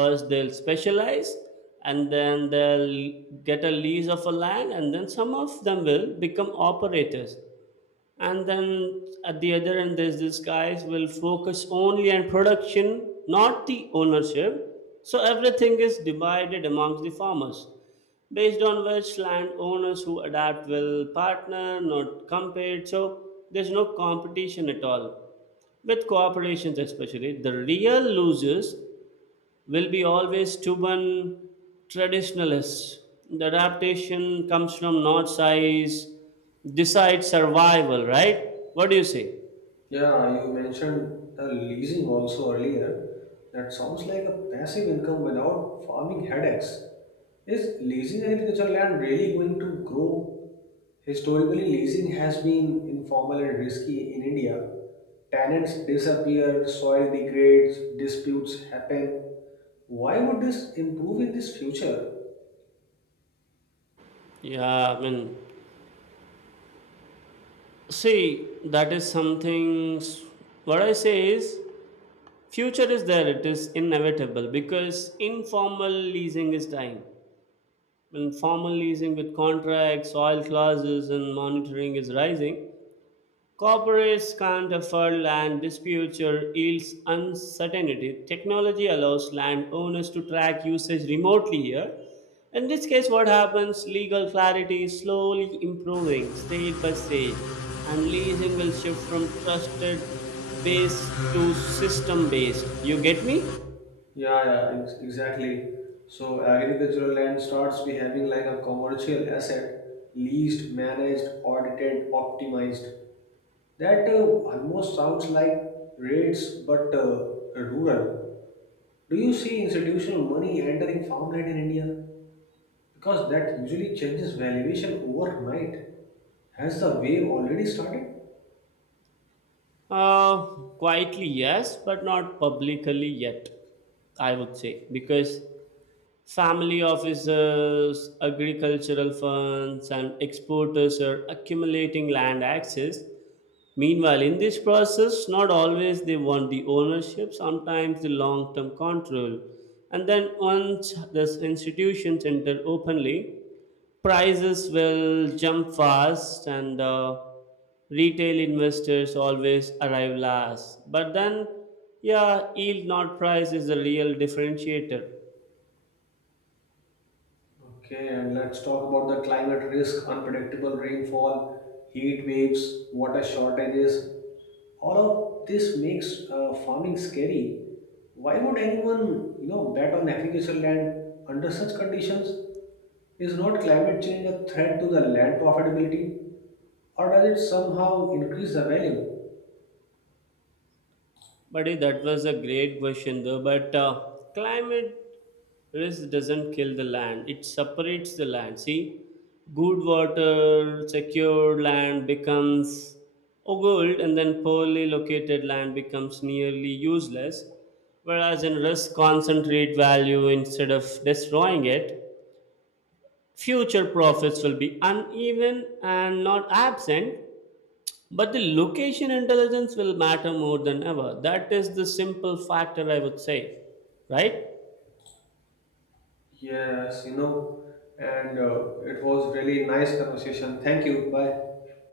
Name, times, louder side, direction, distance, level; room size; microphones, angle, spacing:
voice 1, 0.0-1.3 1.8-7.3 8.2-8.9 9.2-14.6 15.1-17.6 18.3-23.1 23.5-25.1 25.8-28.7 29.7-31.3 31.9-33.0 33.3-36.0 36.6-38.4 38.8-39.3 64.4-65.3 67.9-70.3 70.7-71.6 72.5-77.0 78.1-82.6 83.6-91.9 92.5-97.4 97.8-100.0 100.6-103.5 129.9-133.3 134.2-135.4 136.3-141.2 141.5-143.0 143.8-149.4 149.9-153.2 154.0-157.2 157.9-161.5 162.0-165.0 191.5-194.0 194.3-194.9 195.7-198.9 199.5-202.9 203.5-207.4 208.1-211.8 213.4-217.1 218.1-223.5 224.1-224.3, right 3 dB, 30° right, 0.5 m, -24 dB
voice 2, 39.9-41.1 41.4-43.0 43.5-46.8 47.5-50.2 51.1-54.6 55.3-59.2 59.9-62.1 104.2-105.6 106.1-109.7 110.1-112.8 113.8-115.6 116.0-117.3 117.5-118.1 119.1-121.9 123.0-125.7 126.5-128.1 167.6-171.5 171.9-174.0 174.8-177.5 178.2-180.9 181.3-182.3 183.2-186.1 187.0-189.1 226.4-227.5 228.0-231.4, left 1 dB, 45° left, 1.7 m, -25 dB
robot ghost, 95.9-103.6, left 3 dB, 80° left, 0.8 m, -32 dB
9.4 x 9.1 x 4.3 m
head